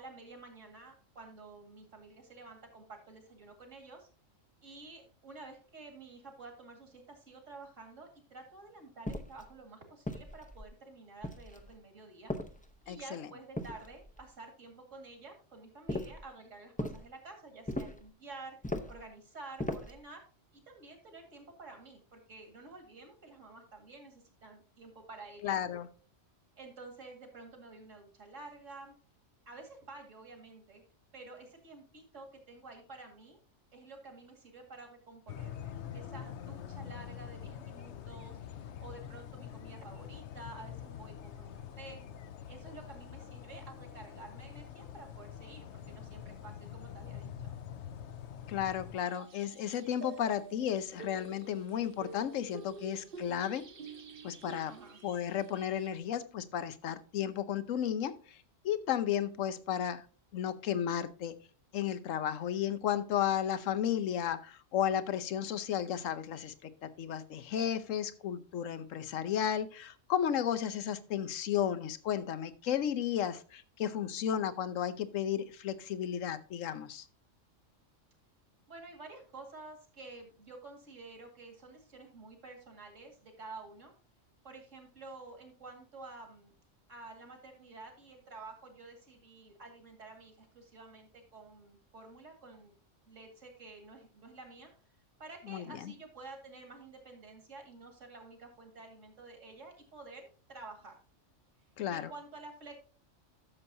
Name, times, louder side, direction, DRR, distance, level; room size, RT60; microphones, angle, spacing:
voice 1, 0.0-4.1 4.6-12.3 12.8-18.6 18.9-20.2 20.5-25.6 26.6-28.9 29.5-30.8 31.1-33.4 33.7-42.0 42.5-47.6 54.7-55.0 70.7-70.9 78.7-83.9 84.4-86.5 86.9-92.8 93.0-94.7 95.2-101.0 101.9-102.8, right 3 dB, 80° right, 3 dB, 2.4 m, -50 dB
Footsteps Boots Wood Mono, 9.1-9.5 10.1-10.7 11.2-11.7 12.3-12.9 13.6-14.2 15.9-16.3 16.8-17.1 17.7-18.1 18.6-19.0 19.6-20.0, left 1 dB, 10° left, 0.5 m, -38 dB
voice 2, 12.9-13.3 25.4-25.9 48.5-53.6 54.2-54.7 55.0-58.4 58.6-60.0 60.3-61.4 61.7-77.1 95.5-95.9 101.8-102.1, left 9 dB, 90° left, 13 dB, 1.1 m, -33 dB
sound 1, 35.3-49.0, left 9 dB, 70° left, 0.9 m, -45 dB
sound 2, 48.9-55.9, right 4 dB, 50° right, 1.0 m, -49 dB
12.5 x 7.0 x 2.7 m, 0.40 s
omnidirectional pair, 1.3 m